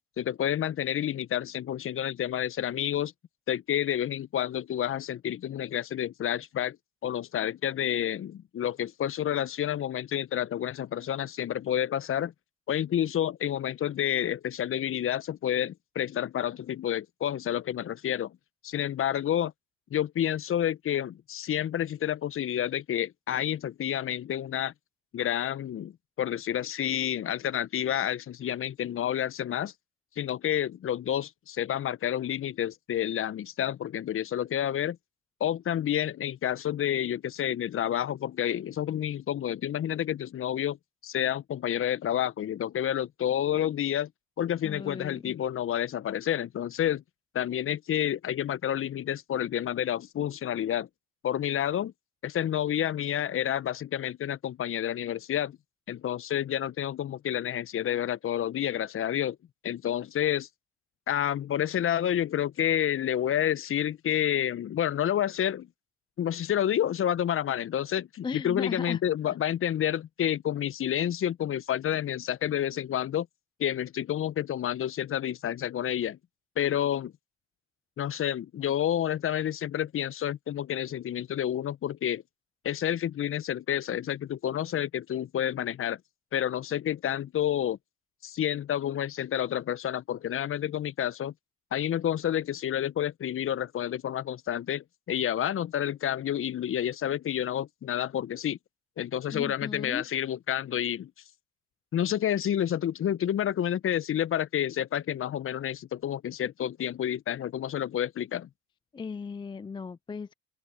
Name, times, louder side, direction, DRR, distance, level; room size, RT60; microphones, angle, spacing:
voice 1, 0.2-3.1 3.5-6.8 7.0-12.3 12.7-18.4 18.6-19.5 19.9-24.7 25.1-25.9 26.2-29.7 30.2-35.0 35.4-40.8 41.0-44.1 44.4-47.0 47.3-50.9 51.2-51.9 52.2-55.6 55.9-59.4 59.6-60.5 61.1-65.7 66.2-73.3 73.6-76.2 76.6-77.1 78.0-82.2 82.6-86.0 86.3-87.8 88.2-91.3 91.7-98.6 99.0-101.1 101.9-108.5, left 10 dB, 35° left, 1.4 m, -29 dB
voice 2, 44.6-45.3 68.2-69.0 99.3-100.0 108.9-110.3, left 5 dB, 15° left, 0.5 m, -36 dB
open air
hypercardioid pair, 70°, 35 cm